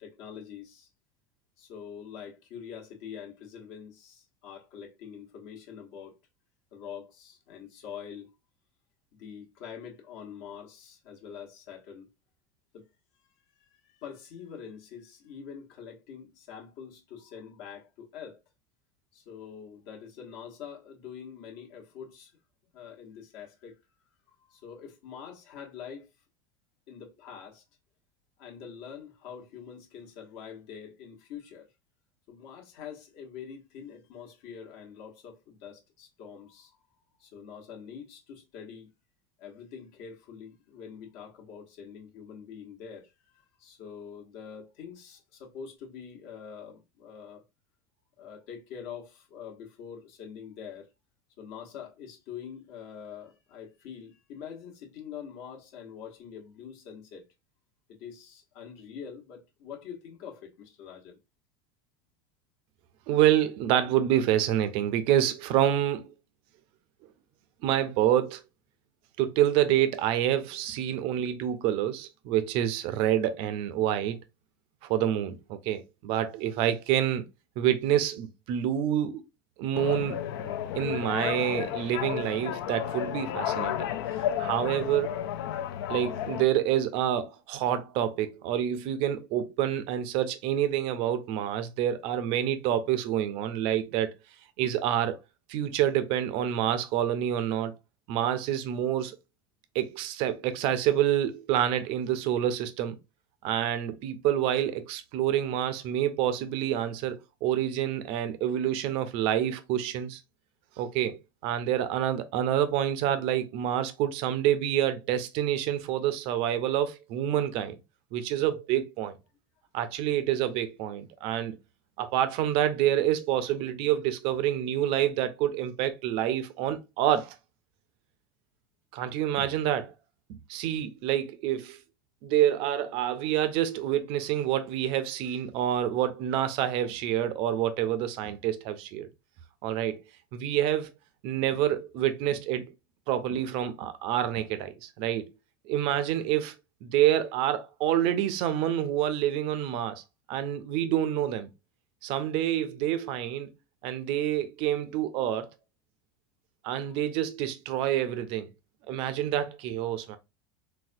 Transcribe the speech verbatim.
technologies. So, like curiosity and perseverance are collecting information about rocks and soil, the climate on Mars as well as Saturn. The perseverance is even collecting samples to send back to Earth. So that is the NASA doing many efforts uh, in this aspect. So if Mars had life in the past and they learn how humans can survive there in future. So Mars has a very thin atmosphere and lots of dust storms. So NASA needs to study everything carefully when we talk about sending human being there. So the things supposed to be uh, uh, uh, take care of uh, before sending there. So NASA is doing. Uh, I feel. Imagine sitting on Mars and watching a blue sunset. It is unreal, but what do you think of it, mister Rajan? Well, that would be fascinating because from my birth to till the date, I have seen only two colors, which is red and white for the moon. Okay, but if I can witness blue moon in my living life, that would be fascinating. However, like there is a hot topic, or if you can open and search anything about Mars, there are many topics going on, like that is our future depend on Mars colony or not. Mars is more accept- accessible planet in the solar system, and people while exploring Mars may possibly answer origin and evolution of life questions. Okay, and there are another another points are like Mars could someday be a destination for the survival of humankind, which is a big point. Actually, it is a big point. And apart from that, there is possibility of discovering new life that could impact life on Earth. Can't you imagine that? See, like if there are uh, we are just witnessing what we have seen or what NASA have shared or whatever the scientists have shared. All right, we have never witnessed it properly from o- our naked eyes, right? Imagine if there are already someone who are living on Mars and we don't know them. Someday if they find and they came to Earth and they just destroy everything. Imagine that chaos, man.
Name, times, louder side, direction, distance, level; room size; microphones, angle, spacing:
voice 1, 0.0-0.9 1.6-6.2 6.7-8.3 9.1-12.1 12.7-12.9 13.6-18.4 19.1-22.3 22.7-23.8 24.3-26.1 26.9-27.6 28.4-31.7 32.3-36.8 37.2-38.9 39.4-47.4 48.2-50.9 51.4-57.3 57.9-61.2 156.8-157.0, left 7 dB, 60° left, 1.1 m, -45 dB
voice 2, 63.1-66.1 67.6-68.4 69.2-74.2 74.8-77.2 77.6-79.2 79.6-80.2 80.7-83.9 84.4-85.3 85.9-94.1 94.6-95.2 95.5-97.7 98.1-99.2 99.7-103.0 103.4-110.2 110.8-117.8 118.1-119.2 119.7-121.6 122.0-127.4 128.9-129.9 130.3-131.8 132.2-139.1 139.6-140.0 140.3-140.9 141.2-142.7 143.1-145.3 145.7-146.5 146.8-150.0 150.3-151.5 152.0-153.5 153.8-155.5 156.6-158.5 158.9-160.2, right 11 dB, 50° right, 0.5 m, -27 dB
sound 1, 79.7-86.4, left 11 dB, 80° left, 0.4 m, -32 dB
4.0 x 2.2 x 2.5 m
supercardioid pair, 140°, 12 cm